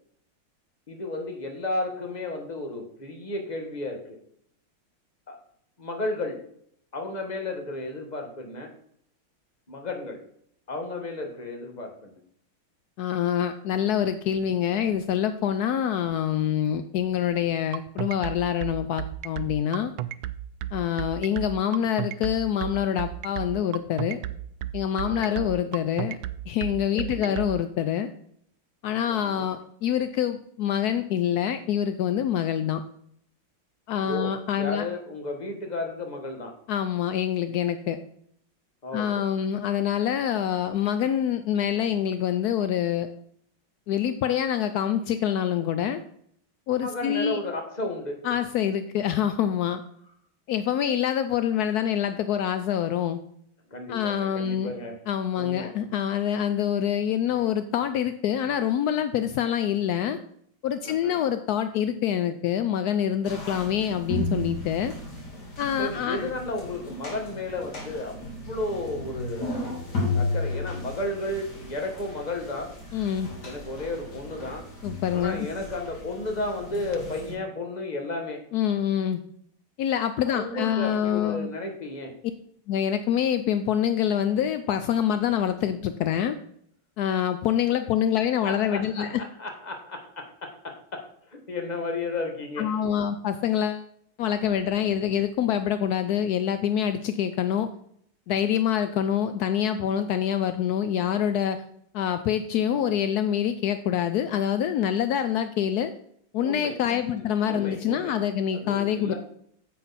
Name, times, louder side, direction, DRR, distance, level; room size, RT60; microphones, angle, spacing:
voice 1, 0.9-4.2 5.3-5.4 5.8-6.4 6.9-8.7 9.7-10.2 10.7-12.2 25.0-25.4 26.9-27.4 29.1-29.5 34.0-36.5 38.8-39.2 46.8-48.2 53.7-55.0 55.4-55.7 60.8-61.2 65.8-69.7 70.1-72.7 73.4-74.7 75.1-78.4 80.3-82.1 88.4-89.1 89.4-92.7 106.4-106.8 107.1-108.1 108.5-109.1, left 2 dB, 25° left, 3 dB, 1.5 m, -33 dB
voice 2, 13.0-19.9 20.7-24.2 24.7-26.2 26.5-28.1 28.8-32.8 33.9-34.9 36.7-38.0 38.9-43.1 43.9-46.0 46.7-47.4 48.2-49.8 50.5-53.2 53.9-54.7 55.1-60.2 60.6-64.9 65.6-66.3 72.9-73.3 74.8-75.5 78.5-79.2 79.8-81.5 82.7-86.4 87.0-89.2 92.6-93.9 94.2-97.7 98.3-101.6 101.9-105.9 106.3-109.1, left 9 dB, 80° left, 10 dB, 0.8 m, -26 dB
sound 1, 17.7-27.5, right 14 dB, 80° right, 1.3 m, -32 dB
sound 2, 63.2-77.3, left 2 dB, 55° left, 3.3 m, -34 dB
9.8 x 7.6 x 4.1 m, 0.67 s
omnidirectional pair, 2.2 m